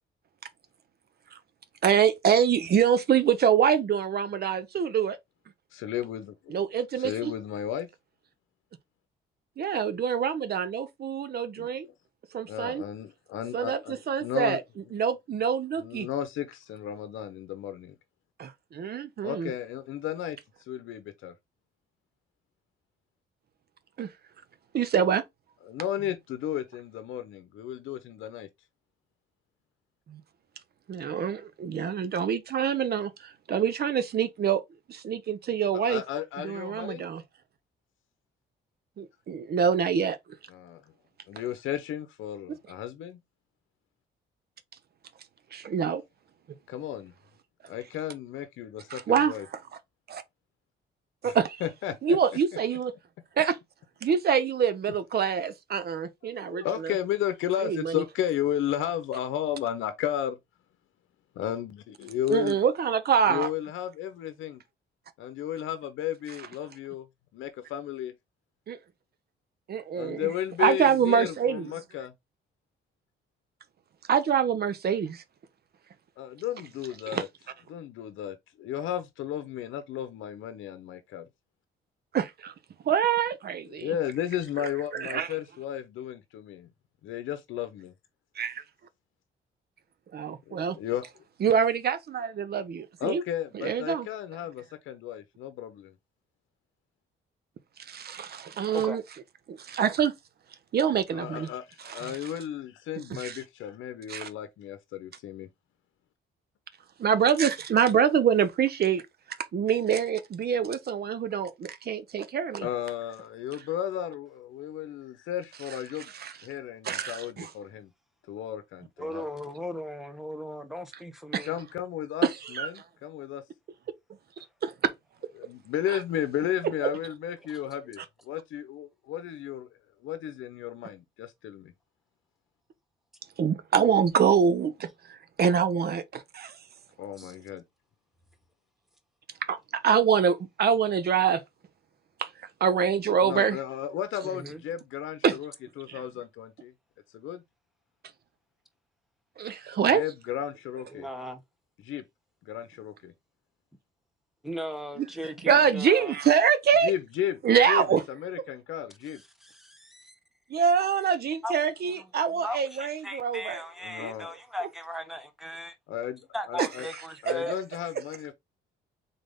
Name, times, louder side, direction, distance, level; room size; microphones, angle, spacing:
voice 1, 1.8-5.2 6.5-7.3 9.6-11.9 12.3-12.8 13.5-14.6 14.9-16.1 18.4-19.5 24.0-24.1 24.7-25.2 30.1-30.2 30.9-34.6 34.9-36.0 36.4-37.2 39.0-40.2 45.5-46.0 48.9-49.3 50.1-50.2 51.2-51.6 52.0-52.9 53.4-53.6 54.0-56.9 57.6-58.0 62.3-63.5 68.7-68.8 69.7-70.3 70.6-71.7 74.1-75.2 77.1-77.2 82.1-82.5 82.9-83.9 84.6-84.7 84.9-85.3 88.4-88.6 90.1-90.8 91.4-93.2 93.5-94.1 97.9-99.0 99.5-100.1 100.7-101.5 102.0-102.1 103.2-103.4 104.1-104.3 107.0-109.0 109.5-112.7 116.2-116.3 116.8-117.5 121.3-121.5 122.2-122.7 124.6-124.9 125.9-126.0 126.6-126.7 133.4-136.5 139.5-139.6 139.8-141.4 142.2-142.3 142.6-143.6 145.2-145.4 145.9-146.0 149.4-150.0 155.5-156.9 157.4-158.0 160.5-163.6 164.0-164.1 166.6-167.0 167.3-167.4, right 7 dB, 55° right, 0.8 m, -25 dB
voice 2, 5.7-6.6 7.0-7.9 11.6-11.7 12.5-14.6 15.8-17.9 19.2-20.4 20.7-21.3 25.6-28.5 35.7-37.1 40.5-40.8 41.3-43.2 46.7-47.1 47.7-49.5 51.2-52.2 56.2-60.4 61.4-62.6 63.3-64.6 65.2-67.1 67.3-68.1 69.9-72.1 76.2-77.3 77.7-81.3 83.7-86.7 87.0-87.9 90.5-91.0 93.0-95.9 101.1-105.5 112.6-116.1 116.4-117.9 118.3-119.2 121.4-123.4 125.4-129.7 130.0-131.7 137.0-137.6 143.2-145.5 145.8-146.7 147.1-147.4 149.9-151.1 151.8-152.0 152.4-153.1 156.8-157.4 157.7-159.2 163.5-164.3 165.9-168.3, left 11 dB, 85° left, 0.7 m, -34 dB
voice 3, 119.0-121.5 137.2-137.3 144.2-144.6 150.9-151.4 154.4-156.1 159.4-160.1 161.4-161.5 162.4-165.7 166.3-167.6, left 1 dB, ahead, 1.2 m, -37 dB
3.9 x 3.4 x 3.8 m
cardioid pair, 90°, 20 cm